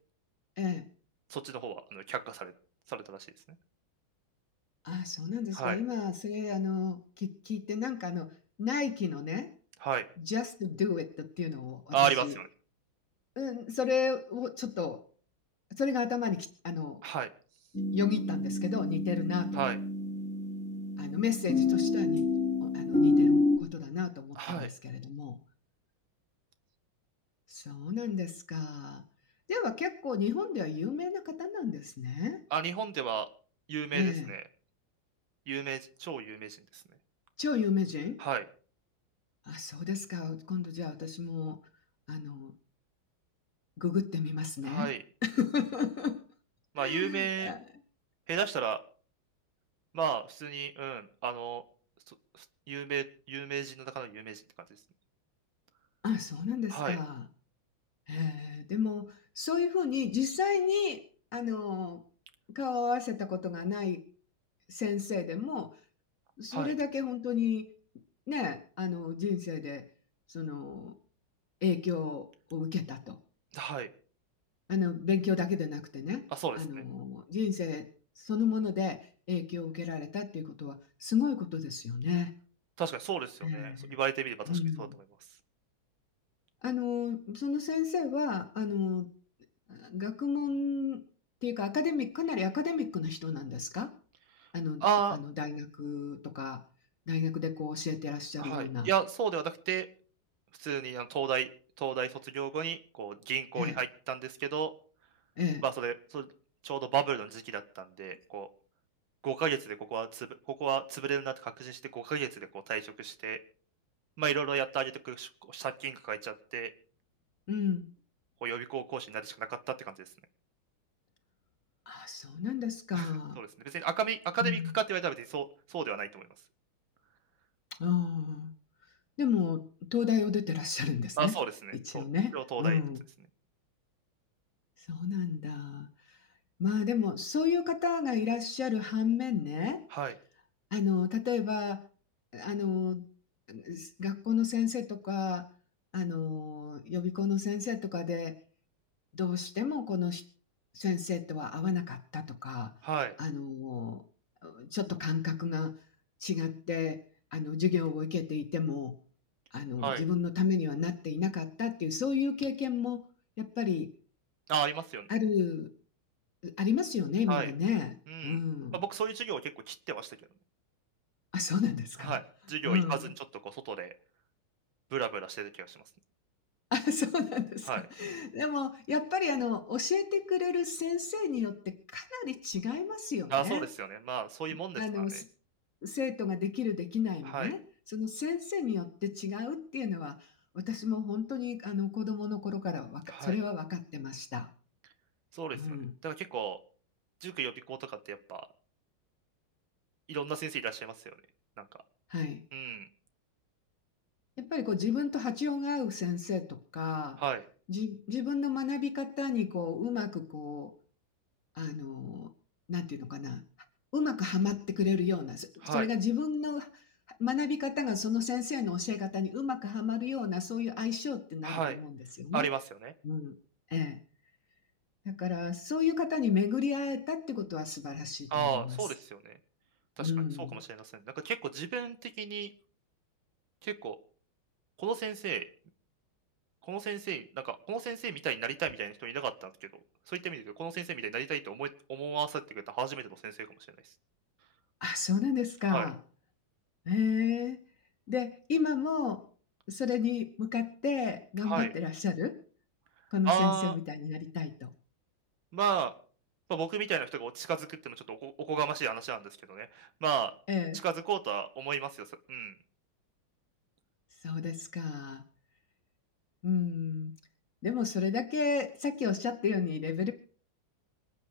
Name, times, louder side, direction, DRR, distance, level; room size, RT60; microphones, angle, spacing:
voice 1, 1.3-2.5 2.9-3.2 5.5-5.8 9.8-10.0 11.9-12.5 17.0-17.3 19.5-19.8 24.4-24.7 32.5-33.3 33.7-34.4 35.5-36.8 38.2-38.4 44.6-45.0 46.7-47.5 48.3-48.8 49.9-51.6 52.1-54.4 56.7-57.0 66.5-66.7 73.5-73.9 76.3-76.8 82.8-84.9 94.8-95.2 98.4-99.9 100.6-101.5 101.8-104.7 105.6-106.3 106.6-108.5 109.2-110.3 110.6-113.4 114.2-116.7 118.4-119.5 119.8-119.9 122.9-126.3 131.2-132.0 132.3-132.8 139.9-140.1 152.8-153.2 159.8-160.0 164.5-165.1 167.3-167.5 168.1-168.4 168.7-170.2 172.0-172.2 172.5-173.0 173.4-173.9 174.9-175.8 177.7-177.8 183.3-185.2 187.2-187.5 193.1-193.4 195.3-195.6 196.0-196.6 197.2-198.4 200.1-200.9 201.6-201.7 202.5-202.9 207.2-207.4 215.6-215.9 221.4-221.8 222.3-222.9 228.3-229.4 230.0-230.1 230.5-232.5 233.6-234.0 234.8-235.5 236.6-239.7 240.1-243.5 245.7-245.9 251.4-251.7 253.3-253.7 255.5-255.9 256.5-260.3 260.8-262.5, right 8 dB, 70° right, 12 dB, 1.8 m, -34 dB
voice 2, 4.8-9.5 10.2-11.9 12.2-12.4 13.4-15.0 15.7-17.0 17.7-19.6 21.0-22.3 22.6-25.4 27.5-29.0 29.5-32.4 33.9-34.3 37.4-38.2 39.5-41.6 42.1-42.5 43.8-44.9 45.2-46.2 46.8-47.6 56.0-57.3 58.1-61.0 61.3-62.0 62.5-64.1 64.7-65.8 66.4-67.7 68.3-69.9 70.3-70.9 71.6-73.2 74.7-76.2 76.6-77.9 78.2-82.3 83.4-84.0 84.5-85.0 86.6-89.1 89.7-91.0 91.4-93.9 94.5-94.9 95.1-96.6 97.1-98.9 103.6-103.8 105.4-105.6 117.5-117.9 121.9-123.4 124.4-124.7 127.8-128.5 129.2-131.3 131.7-133.0 134.8-136.2 136.6-139.8 140.7-141.9 142.3-143.0 143.5-145.5 145.9-148.4 149.1-150.2 150.7-152.7 153.2-154.0 154.4-155.8 156.2-157.0 157.3-159.0 159.5-163.1 163.4-163.9 165.1-165.7 166.4-168.0 168.2-168.8 171.3-172.2 172.6-173.1 176.7-183.7 184.8-185.3 185.8-187.6 187.9-194.5 195.5-195.9 202.1-202.4 204.4-207.2 207.7-210.7 211.5-212.3 212.7-213.4 213.9-216.8 217.2-222.5 223.0-223.3 223.7-224.0 225.0-228.9 230.0-230.6 244.8-246.0 246.9-247.6 248.1-249.2 249.7-252.4 253.1-254.7 260.5-260.8 264.2-265.2 266.4-267.1 267.6-270.1, left 7 dB, 50° left, 8 dB, 1.1 m, -32 dB
Multiple Crystal Bowl Rhythm, 17.7-23.6, left 3 dB, 5° left, 1.7 m, -28 dB
26.0 x 8.7 x 4.9 m, 0.44 s
omnidirectional pair, 2.3 m